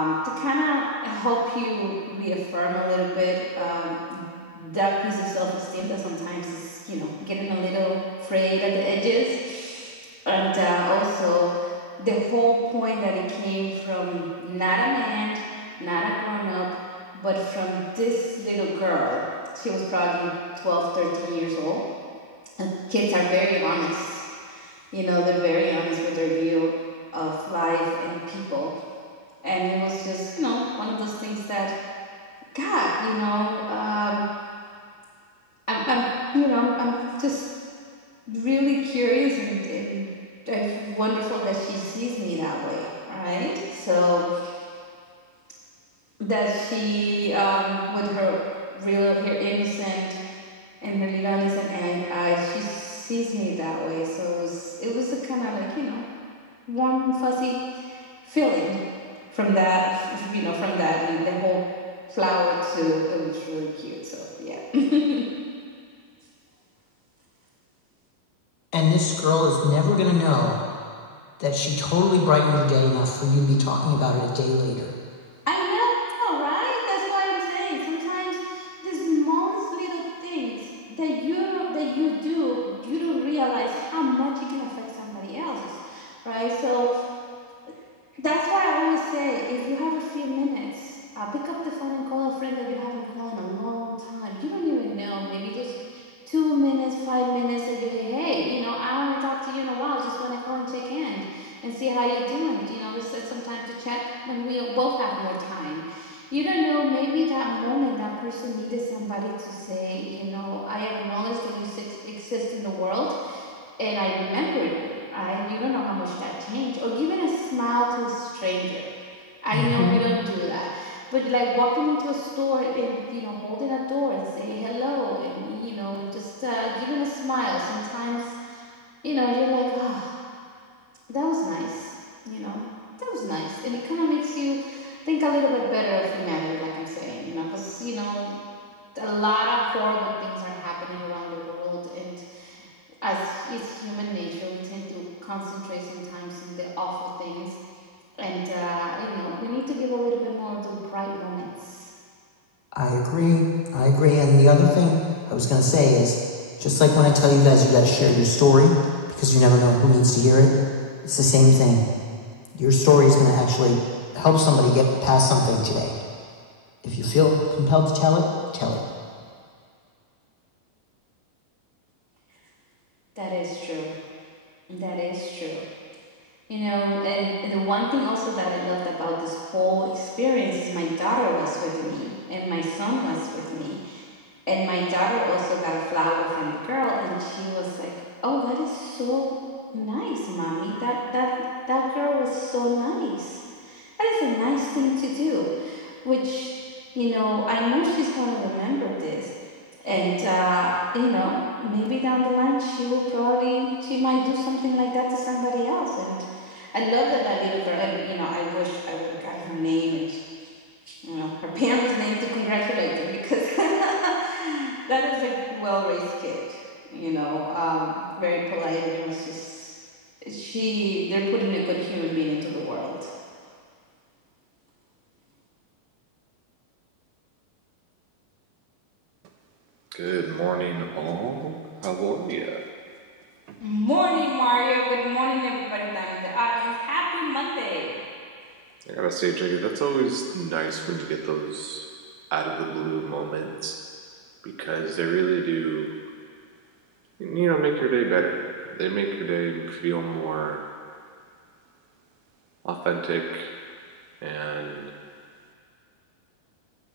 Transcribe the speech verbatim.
Um, to kind of help you reaffirm a little bit um, that piece of self-esteem that sometimes is, you know, getting a little frayed at the edges. And uh, also the whole point that it came from not an aunt, not a grown-up, but from this little girl. She was probably twelve, thirteen years old. And kids are very honest. You know, they're very honest with their view of life and people. And it was just, you know, one of those things that, God, you know, um, I'm, I'm, you know, I'm just really curious and, and it's wonderful that she sees me that way, right? So that she, um, with her real, her innocent and really innocent and uh, she sees me that way. So it was, it was a kind of like, you know, warm, fuzzy feeling. From that, you know, from that, and the whole flower too, it was really cute, so yeah. And this girl is never gonna know that she totally brightened your day enough for you to be talking about it a day later. I know, right? That's what I'm saying. Sometimes the smallest little things that you, that you do, you don't realize how much it can affect somebody else, right? So, that's why I always say, if you have a few minutes, uh, pick up the phone and call a friend that you haven't called in a long time. You don't even know, maybe just two minutes, five minutes, and you say, hey, you know, I want to talk to you in a while, just want to call and check in and see how you're doing. You know, it's some time to check when we both have more time. You don't know, maybe that moment that person needed somebody to say, you know, I acknowledge that you exist in the world, and I remember you. Right? You don't know how much that changed. Or giving a smile to a stranger. I know we don't do that. But like walking into a store and, you know, holding a door and saying hello and, you know, just uh, giving a smile. Sometimes, you know, you're like, oh, that was nice. You know, that was nice. And it kind of makes you think a little bit better of humanity, like I'm saying. You know, because, you know, a lot of horrible things are happening around the world. And as is human nature, we tend to concentrate sometimes on the awful things, and uh, you know, we need to give a little bit more of the bright moments. I agree, I agree, and the other thing I was going to say is, just like when I tell you guys you got to share your story, because you never know who needs to hear it, it's the same thing. Your story is going to actually help somebody get past something today. If you feel compelled to tell it, tell it. That is true. That is true. You know, and, and the one thing also that I loved about this whole experience is my daughter was with me, and my son was with me. And my daughter also got a flower from the girl, and she was like, oh, that is so nice, Mommy. That, that, that girl was so nice. That is a nice thing to do, which, you know, I know she's going to remember this. And, uh, you know, maybe down the line she will probably, she might do something like that to somebody else. And I love that that little girl, and, you know, I wish I would have got her name and, you know, her parents' name to congratulate her, because that is a well-raised kid, you know, um, very polite, and it was just, she, they're putting a good human being into the world. Good morning, all. How are you? Morning, Mario. Good morning, everybody down in the audience. Happy Monday. I gotta say, Jackie, that's always nice when you get those out of the blue moments, because they really do, you know, make your day better. They make your day feel more authentic and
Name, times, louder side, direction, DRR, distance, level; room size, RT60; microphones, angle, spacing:
voice 1, 0.0-9.9 10.2-15.4 15.8-16.8 17.1-19.2 19.5-21.8 22.6-26.7 27.1-28.7 29.4-31.7 32.5-34.3 35.7-37.4 38.3-40.1 40.4-44.5 46.2-48.4 48.7-50.4 50.8-56.0 56.7-58.8 59.3-61.7 62.1-65.3 75.5-75.9 76.2-80.7 81.0-87.0 88.1-113.5 113.8-118.9 119.4-128.6 129.0-130.1 131.1-131.9 132.2-132.7 133.0-138.4 138.9-142.7 143.0-147.5 148.2-151.9 173.1-173.9 174.7-175.6 176.5-184.0 184.5-187.9 188.2-189.4 189.7-193.4 193.6-196.5 196.9-199.3 199.8-210.2 210.9-216.6 216.9-219.7 220.2-223.1 233.6-237.9, equal, 35° left, -7 dB, 1.2 m, -26 dB
voice 2, 68.7-70.6 71.4-74.9 119.5-120.0 152.8-155.0 155.3-156.2 156.6-158.8 159.2-160.6 161.0-161.8 162.6-163.8 164.2-165.9 166.8-168.8, left 3 dB, 85° left, 1 dB, 3.4 m, -18 dB
voice 3, 229.9-232.6 238.9-241.9 242.3-243.8 244.4-245.9 247.2-248.4 248.7-250.6 252.7-253.5 254.2-254.9, right 7 dB, 80° right, 3 dB, 3.0 m, -27 dB
13.0 x 8.3 x 8.0 m, 2.2 s
omnidirectional pair, 4.2 m